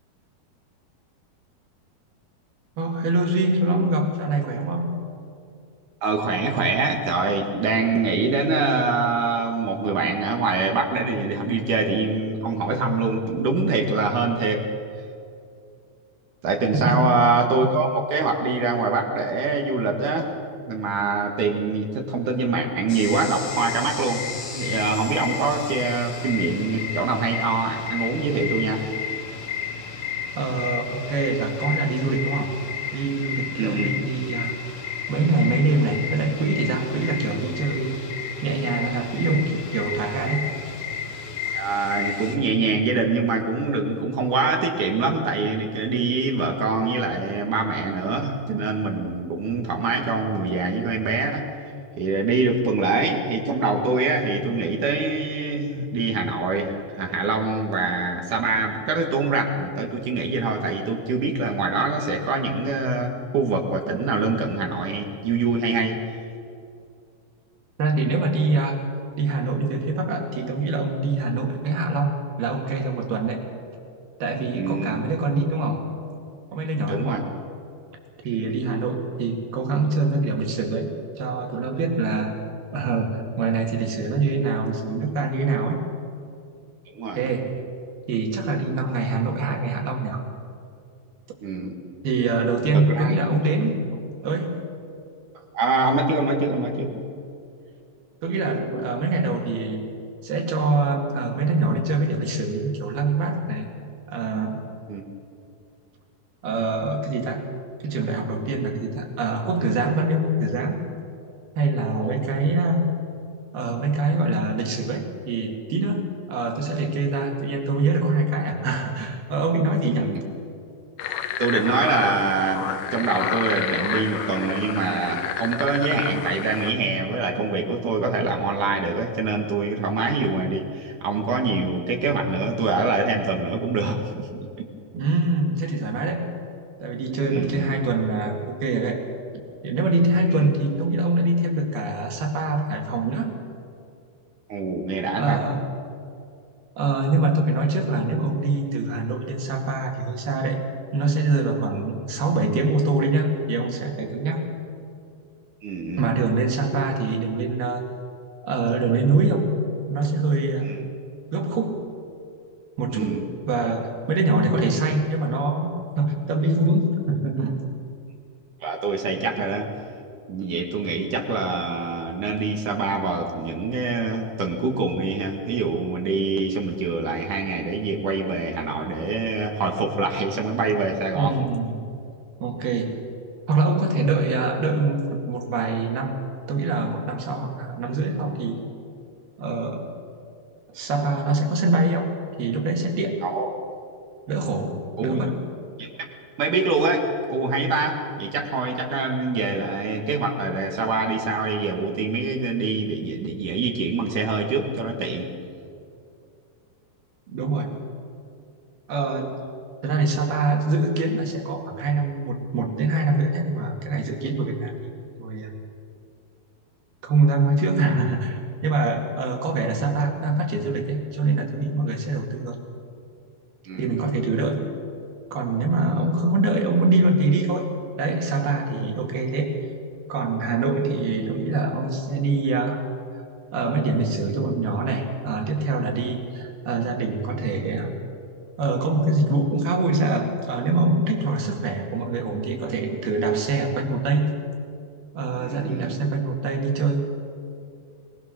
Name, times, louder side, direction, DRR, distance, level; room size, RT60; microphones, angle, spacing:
voice 1, 2.8-5.0 16.9-17.1 30.4-32.6 32.9-34.5 35.1-38.0 38.4-40.5 67.8-68.8 69.2-73.4 74.2-75.9 76.5-77.3 78.2-82.4 82.7-85.8 87.2-87.6 88.1-90.2 92.0-93.9 94.2-94.6 98.2-99.9 100.2-103.7 104.1-104.7 106.4-107.5 107.8-110.8 111.6-112.9 113.5-120.1 134.9-136.3 136.8-139.0 139.6-143.5 145.2-145.6 146.8-150.6 150.9-154.5 156.0-157.9 158.4-159.6 159.9-160.7 161.3-161.9 162.8-167.6 181.1-181.9 182.4-183.0 183.5-186.2 186.5-188.7 189.4-189.9 190.7-192.1 192.4-193.2 194.3-195.4 207.3-207.8 208.9-209.4 209.8-214.8 215.2-215.5 217.0-222.6 223.8-224.7 225.3-227.7 228.0-229.6 230.1-232.9 233.5-237.9 238.6-244.3 245.2-247.1, right 3 dB, 75° right, 2 dB, 4.2 m, -24 dB
voice 2, 6.0-14.6 16.4-20.3 20.6-28.8 33.6-33.9 39.2-39.3 41.5-51.5 52.0-66.0 74.5-75.0 76.9-77.3 78.2-78.6 86.9-87.3 91.4-91.7 92.7-93.2 95.5-97.0 104.9-105.0 111.9-112.2 119.9-120.2 121.4-134.7 137.3-137.7 140.3-140.5 144.5-145.4 155.6-156.1 160.7-160.8 162.9-163.2 168.6-169.7 170.3-181.3 193.2-193.5 195.0-195.2 195.8-196.1 196.4-197.0 197.3-205.3 223.7-224.3 225.9-226.0 230.8-230.9 245.4-246.0, right 3 dB, 60° right, 3 dB, 3.1 m, -24 dB
sound 1, 22.9-42.4, left 7 dB, 65° left, 3.2 m, -32 dB
sound 2, 121.0-126.7, left 9 dB, 80° left, 2.9 m, -29 dB
24.5 x 20.0 x 6.5 m, 2.5 s
omnidirectional pair, 4.4 m